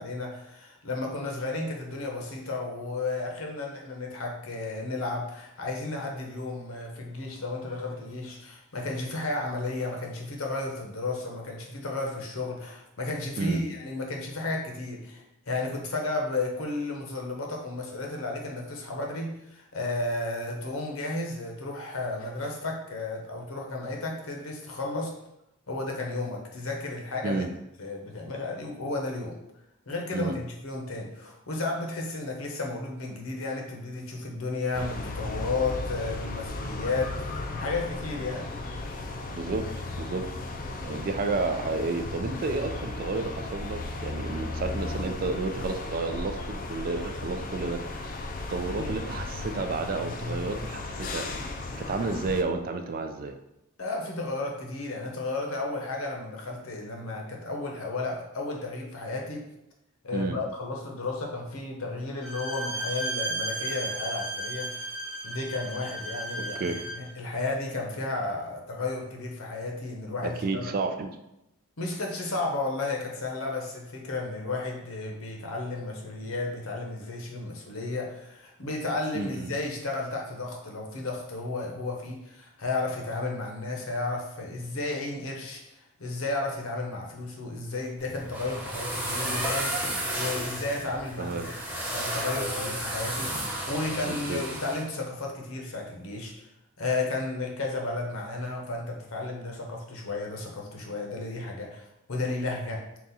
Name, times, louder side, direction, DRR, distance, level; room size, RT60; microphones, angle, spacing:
voice 1, 0.0-25.1 25.7-27.5 27.8-29.3 29.9-38.5 48.8-49.0 51.7-51.8 53.8-59.4 60.0-64.9 65.2-70.7 71.8-89.9 90.1-91.6 91.9-96.5 96.8-102.8, left 2 dB, 70° left, 1 dB, 0.8 m, -33 dB
sound 1, 34.7-52.4, left 2 dB, 40° left, 0.4 m, -35 dB
voice 2, 39.3-39.7 40.0-40.2 40.8-48.0 48.5-51.3 51.8-53.3 60.1-60.4 66.5-66.8 70.2-71.1 79.1-79.5 91.2-91.5 94.0-94.4, right 3 dB, 45° right, 7 dB, 0.3 m, -31 dB
Bowed string instrument, 62.2-67.1, right 2 dB, 70° right, 1.0 m, -34 dB
sound 2, 88.0-94.8, right 1 dB, 10° right, 0.8 m, -32 dB
4.0 x 2.4 x 4.0 m, 0.87 s
head